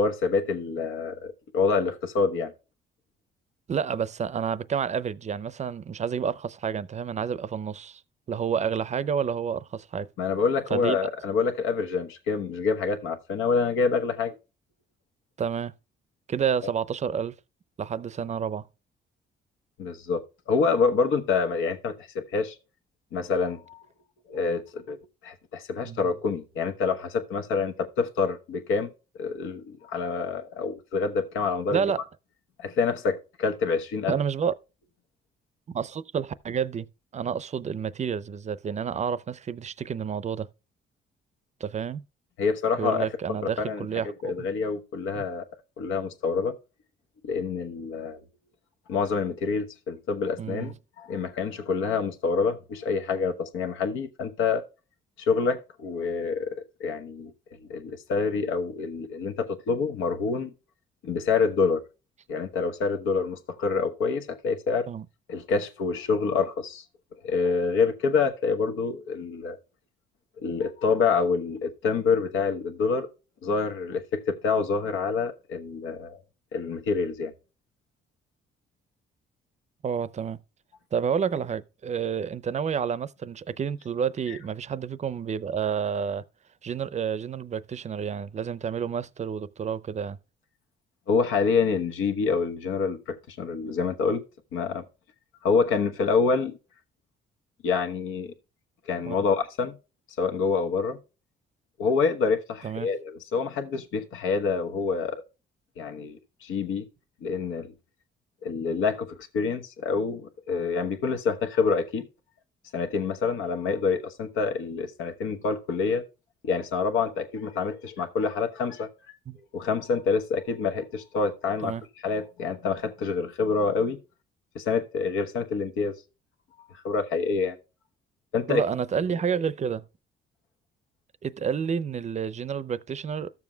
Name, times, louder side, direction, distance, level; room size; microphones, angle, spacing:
voice 1, 0.0-2.5 10.2-14.3 19.8-22.6 23.1-23.8 24.3-25.0 25.2-28.9 29.2-31.9 32.6-34.1 42.4-43.1 43.4-43.9 44.2-45.5 45.8-46.5 47.2-48.2 48.9-54.6 55.2-57.3 57.6-60.5 61.0-61.8 62.3-64.9 65.3-66.8 67.2-69.6 70.4-73.1 73.4-76.2 76.5-77.3 84.3-84.4 91.1-94.2 94.5-94.8 95.4-96.6 97.6-98.3 98.9-99.8 100.2-101.0 101.8-105.2 105.8-106.9 107.2-107.7 108.4-112.1 112.7-116.0 116.4-118.9 119.5-121.7 122.0-124.0 124.5-126.0 126.7-127.6 128.3-128.6, left 5 dB, 90° left, 1.1 m, -27 dB
voice 2, 3.7-8.0 8.3-10.1 10.7-11.0 15.4-15.7 16.3-17.3 17.8-18.6 25.8-26.1 31.7-32.0 34.1-34.5 35.7-36.9 37.1-40.5 41.6-42.0 42.8-44.5 45.1-45.2 50.4-50.7 64.9-65.0 79.8-80.4 80.9-86.2 86.6-90.2 99.0-99.2 102.6-102.9 119.3-119.4 121.6-121.8 128.5-129.8 131.2-133.3, right 7 dB, 35° right, 0.5 m, -29 dB
13.5 x 7.1 x 2.3 m
cardioid pair, 90°, 20 cm